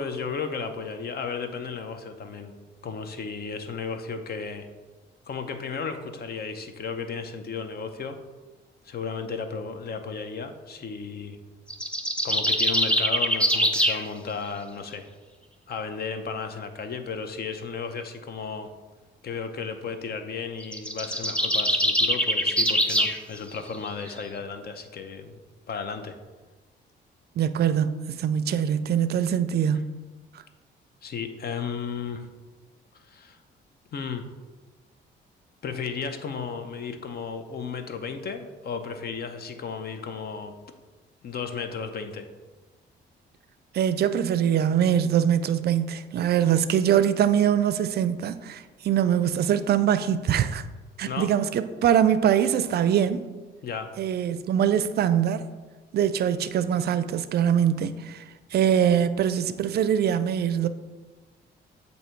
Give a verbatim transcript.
Pues yo creo que la apoyaría. A ver, depende del negocio también. Como si es un negocio que... Como que primero lo escucharía y si creo que tiene sentido el negocio, seguramente le, le apoyaría. Si como que tiene un mercado, no es como que se va a montar, no sé, a vender empanadas en la calle, pero si es un negocio así como que veo que le puede tirar bien y va a ser mejor para su futuro, pues sí, ¿por qué no? Es otra forma de salir adelante, así que para adelante. De acuerdo, está muy chévere, tiene todo el sentido. Sí. Um, mm, ¿Preferirías como medir como un metro veinte o preferirías así como medir como dos metros veinte? Eh, yo preferiría medir dos metros veinte. La verdad es que yo ahorita mido unos sesenta y no me gusta ser tan bajita. ¿No? Digamos que para mi país está bien, Ya. eh, es como el estándar. De hecho, hay chicas más altas, claramente. Eh, pero yo sí preferiría medir dos.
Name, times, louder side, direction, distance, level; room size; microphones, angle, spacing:
voice 1, 0.0-2.5 2.8-4.7 5.3-8.2 8.8-11.4 12.2-15.1 15.7-18.7 19.2-25.4 25.7-26.1 31.0-32.3 32.9-33.4 33.9-34.3 35.6-40.5 41.2-42.3 51.0-51.3 53.6-53.9, left 5 dB, 50° left, 0.6 m, -34 dB
sound 1, 11.7-14.0 20.6-23.2, equal, 5° left, 0.5 m, -23 dB
voice 2, 27.4-30.0 43.7-50.6 51.0-53.2 54.0-55.4 55.9-58.2 58.5-60.7, right 9 dB, 55° right, 0.4 m, -23 dB
8.0 x 2.7 x 4.4 m
cardioid pair, 90°, 20 cm